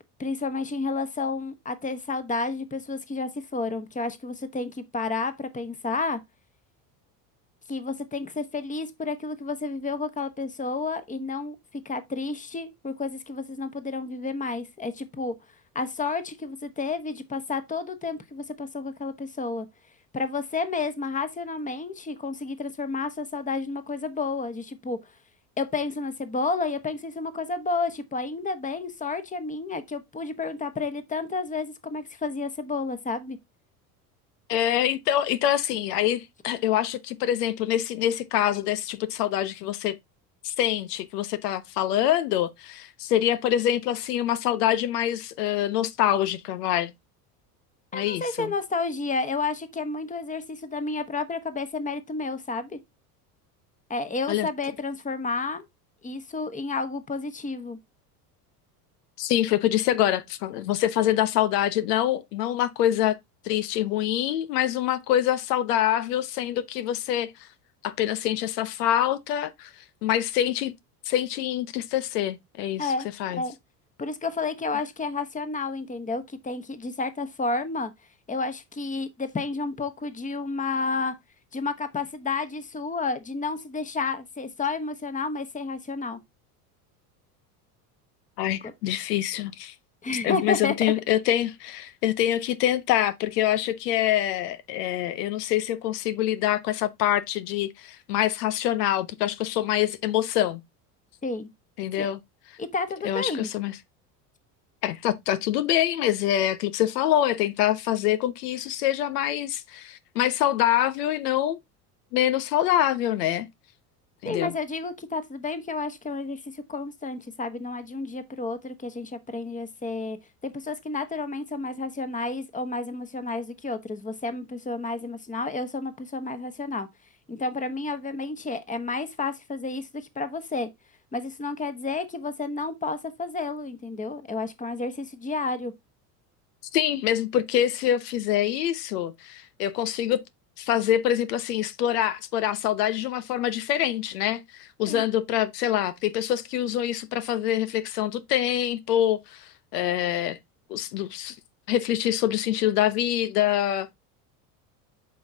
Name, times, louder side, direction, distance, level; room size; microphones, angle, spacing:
voice 1, 0.2-6.2 7.7-11.6 11.8-15.3 15.7-19.7 20.1-25.0 25.6-33.4 47.9-52.8 53.9-55.6 56.0-57.8 72.8-73.5 74.0-77.9 78.3-81.1 81.5-86.2 88.6-88.7 90.0-90.9 101.2-101.5 102.0-102.1 102.6-103.5 114.2-120.2 120.4-126.9 127.3-130.7 131.1-135.7 144.9-145.0, left 3 dB, 15° left, 1.1 m, -31 dB
voice 2, 34.5-40.0 40.4-46.9 47.9-48.5 54.3-54.5 59.2-63.2 63.4-67.5 67.8-69.7 70.0-70.7 71.1-72.9 73.2-73.4 88.4-89.7 90.2-100.6 101.8-102.2 103.0-103.8 104.8-111.6 112.1-113.5 114.2-114.5 136.7-140.2 140.6-150.4 150.7-151.4 151.7-153.9, left 12 dB, 80° left, 0.8 m, -25 dB
8.5 x 5.5 x 2.7 m
hypercardioid pair, 90°, 46 cm